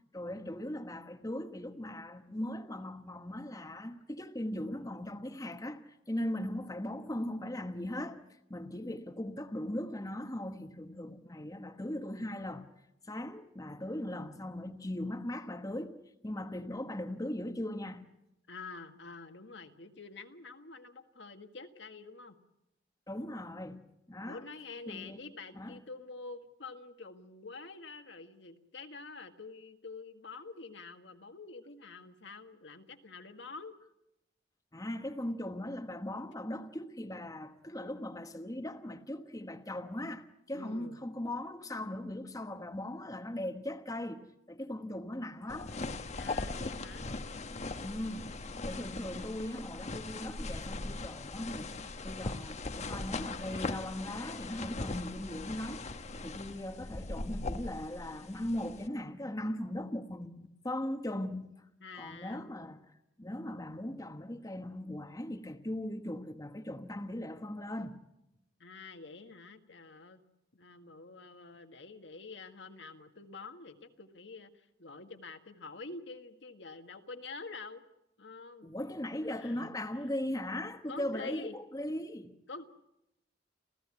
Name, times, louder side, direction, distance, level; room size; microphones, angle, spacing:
voice 1, 0.1-8.2 8.5-12.7 13.1-15.9 16.2-18.1 23.1-24.4 24.9-25.2 25.5-25.8 34.7-45.7 47.8-51.7 52.0-55.8 56.2-61.5 62.0-62.9 63.2-68.0 78.6-82.3, left 1 dB, 20° left, 1.1 m, -39 dB
voice 2, 18.5-22.4 24.2-33.8 40.5-41.0 46.2-47.0 48.6-48.8 61.8-62.5 68.6-70.2 70.5-77.8 78.2-78.7 79.3-79.7 80.9-81.6 82.5-82.7, left 3 dB, 70° left, 1.7 m, -47 dB
sound 1, 45.5-58.9, left 3 dB, 40° left, 1.1 m, -40 dB
28.5 x 15.0 x 9.7 m
head